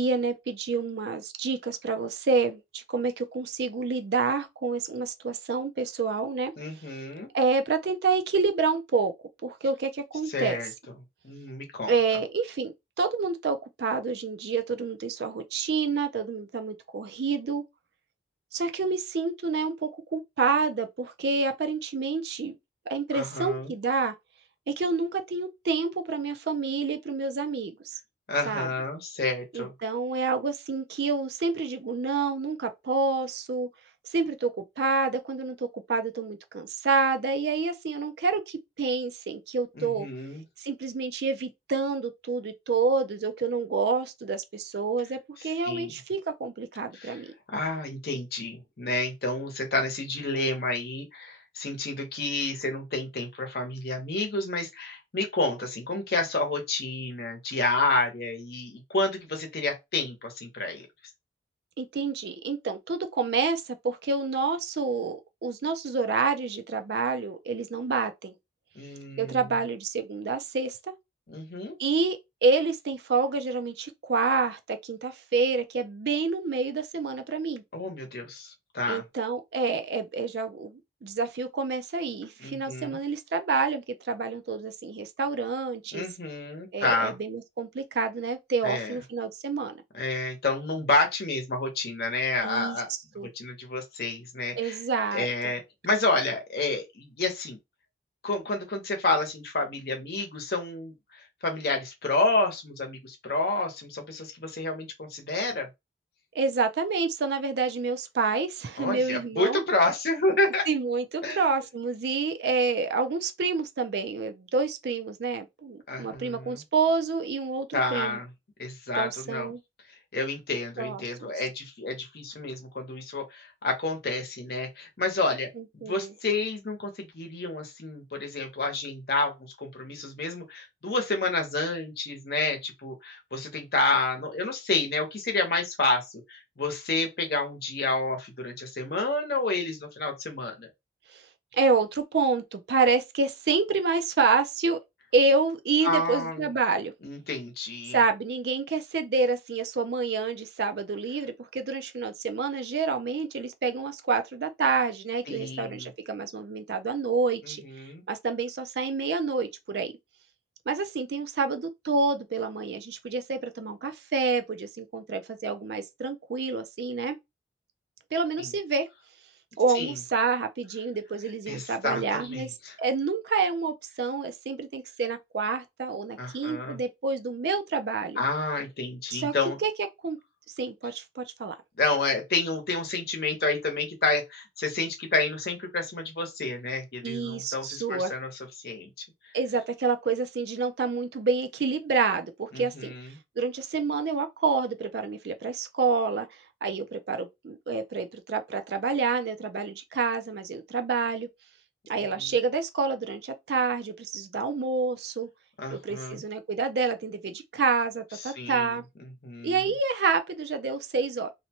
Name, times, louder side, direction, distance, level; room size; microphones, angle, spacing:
voice 1, 0.0-6.5 7.3-9.1 9.4-10.6 11.9-12.7 13.0-17.6 18.5-22.6 22.9-24.1 24.7-28.0 28.5-28.7 29.5-33.7 34.1-40.1 40.6-45.2 45.4-47.3 61.8-68.3 69.2-70.8 71.8-77.6 78.9-86.0 86.7-89.7 92.4-92.8 93.2-93.3 94.5-95.3 106.3-109.6 110.7-118.2 119.0-119.6 120.8-121.5 125.6-126.1 141.1-141.2 141.6-144.8 145.1-146.9 147.9-157.6 158.1-159.9 160.7-167.2 168.1-168.9 169.6-172.5 172.8-178.2 179.1-179.3 179.6-179.7 180.0-180.2 180.6-181.5 187.0-188.1 189.3-192.9 193.4-196.3 196.6-201.3 201.9-205.3 205.7-208.8 209.4-211.3, right 4 dB, 70° right, 0.4 m, -28 dB
voice 2, 6.6-7.3 10.3-10.7 11.2-11.9 23.1-23.7 28.3-29.7 39.8-40.4 45.6-45.9 46.9-47.2 47.5-60.9 68.8-69.4 71.3-71.7 77.7-79.0 82.4-83.0 85.9-87.1 88.6-88.9 89.9-92.9 93.3-94.8 95.1-97.6 98.2-100.9 101.4-105.7 108.8-110.7 111.2-111.5 115.9-116.6 117.7-118.3 118.6-119.5 120.1-125.5 125.7-140.7 145.8-146.5 147.0-148.0 155.3-155.9 157.4-158.0 168.4-168.5 169.7-170.0 171.5-172.7 176.2-176.8 178.2-179.6 181.8-188.3 188.6-188.9 192.5-193.1 202.0-202.3 205.6-206.2 208.2-208.8 209.2-209.7, left 2 dB, 60° left, 0.8 m, -29 dB
2.6 x 2.1 x 2.8 m
head